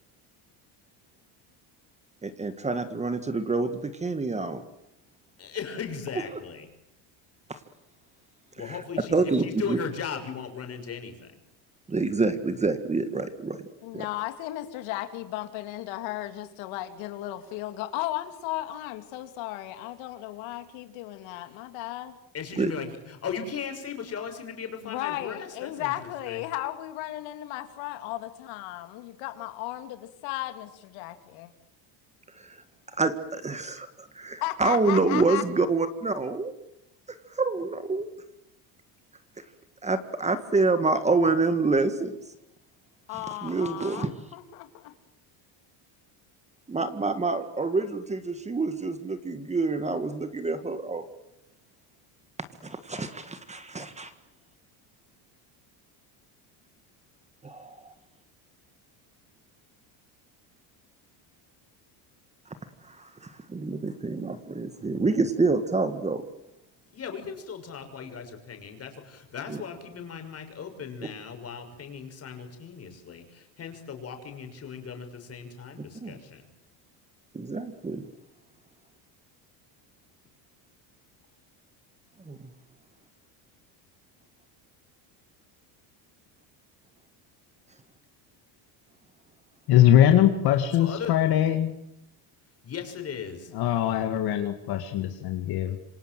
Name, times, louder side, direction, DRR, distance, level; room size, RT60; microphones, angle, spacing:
voice 1, 2.2-4.6 7.5-7.6 8.6-8.8 9.1-9.8 11.9-13.6 13.9-14.0 22.6-22.7 32.4-32.6 32.9-36.5 37.3-38.1 39.8-42.1 43.4-44.1 46.7-51.0 52.6-54.1 57.4-57.9 62.8-66.2 69.5-69.6 75.8-76.2 77.3-78.1 82.3-82.5, right 3 dB, 15° right, 10 dB, 1.8 m, -27 dB
voice 2, 5.4-6.7 8.6-11.3 22.3-25.9 26.3-26.4 66.9-76.4 90.7-91.1 92.6-93.5, left 6 dB, 30° left, 6 dB, 6.1 m, -37 dB
voice 3, 13.8-22.2 24.8-31.5 34.4-35.4 43.1-44.9, left 15 dB, 80° left, 8 dB, 3.0 m, -35 dB
voice 4, 89.7-91.7 93.5-95.8, left 11 dB, 55° left, 6 dB, 2.3 m, -21 dB
27.5 x 25.5 x 7.8 m, 0.83 s
cardioid pair, 150°, 45 cm